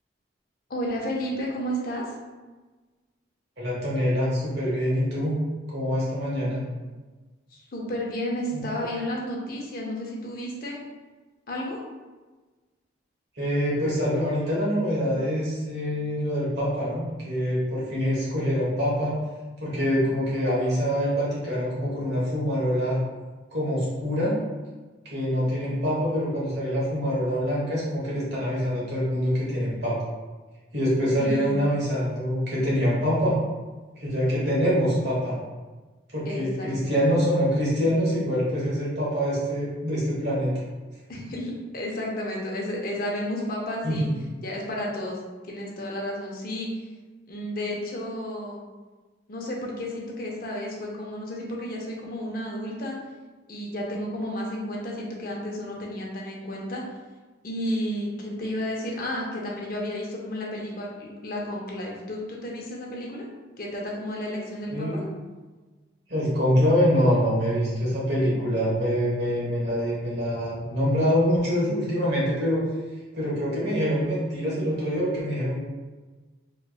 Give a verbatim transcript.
Hola Felipe, ¿cómo estás? Hola Antonella, súper bien. ¿Y tú? ¿Cómo va esta mañana? Súper bien, estaba viendo las noticias, no sé si tú viste algo. Eh, pues al- ahorita la novedad es eh, lo del Papa, ¿no? Que por fin escogieron Papa, porque como que avisa el Vaticano como con una fumarola como oscura, que no tienen Papa, pero cuando sale la fumarola blanca es como que le están avisando a todo el mundo que tienen Papa. Y después salieron Sí, avisando que tenían Papa, que ya que tenemos Papa. Porque exacto. cristianos o no cristianos, igual pues es el papa de este, de este planeta. Exactamente, ese, esa Vemos Papa, sí, ya es para todos, tienes toda la razón, sí. mm, De hecho, no sé por qué siento que esta vez fue como, no sé si porque ya soy como una adulta y ya tengo como más en cuenta, siento que antes no lo tenía tan en cuenta. ¿Y qué te iba a decir? Ah, que también yo había visto como en la película La Conclave. ¿Tú, tú te viste esa película? Que trata como de la elección del Papa. Eh, el Cónclave, no, no me he visto esa película. Me, me, me la, de- me la han nombrado mucho es- últimamente, pero, pero creo que me dijeron mentiras el otro día porque me dijeron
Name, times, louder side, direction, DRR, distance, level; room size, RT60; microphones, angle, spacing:
voice 1, 0.7-2.1 7.5-10.8 11.5-11.8 31.2-31.6 36.3-36.7 41.1-44.1 44.4-45.2 45.5-46.9 47.3-48.6 49.3-53.0 53.5-56.8 57.4-63.2 63.6-65.0, equal, 45° left, -2 dB, 0.7 m, -32 dB
voice 2, 3.6-5.4 5.7-6.6 8.5-8.6 13.4-19.2 19.6-23.0 23.5-24.4 25.1-29.9 30.7-33.4 34.0-35.4 36.1-40.5 43.8-44.1 64.7-65.1 66.1-72.6 73.1-75.6, equal, 55° right, -7 dB, 1.4 m, -25 dB
3.4 x 3.2 x 2.4 m, 1.3 s
head